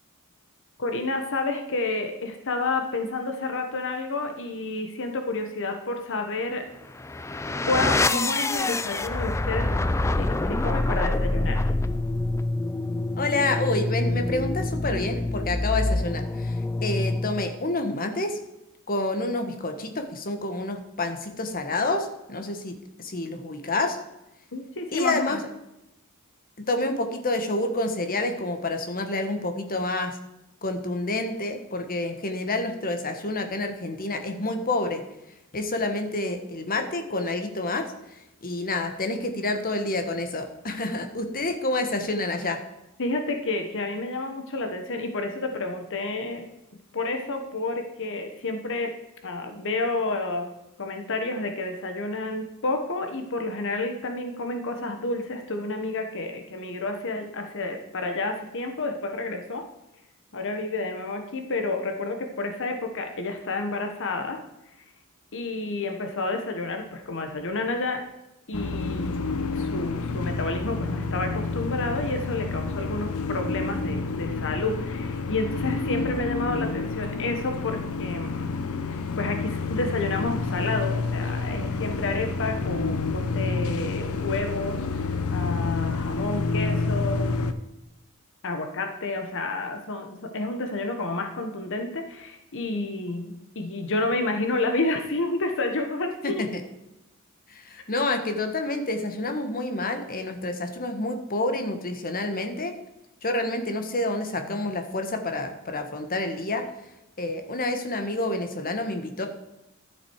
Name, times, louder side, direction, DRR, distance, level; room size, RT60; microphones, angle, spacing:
voice 1, 0.8-6.6 7.7-11.7 24.5-25.4 43.0-46.5 46.9-48.9 49.2-50.5 50.8-59.6 60.3-64.4 65.3-68.0 68.5-78.6 78.9-87.3 88.4-96.4, left 2 dB, 60° left, 5 dB, 1.2 m, -30 dB
sound 1, 6.8-17.6, left 2 dB, 15° left, 0.4 m, -26 dB
voice 2, 13.2-18.4 18.9-24.0 24.9-25.4 26.6-30.2 30.6-35.0 35.5-37.9 38.2-42.6 96.2-96.6 97.5-102.7 103.2-106.6 107.2-109.3, left 2 dB, 40° left, 6 dB, 1.4 m, -28 dB
sound 2, 68.5-87.5, left 4 dB, 85° left, 0.9 m, -29 dB
12.5 x 7.6 x 4.7 m, 0.89 s
head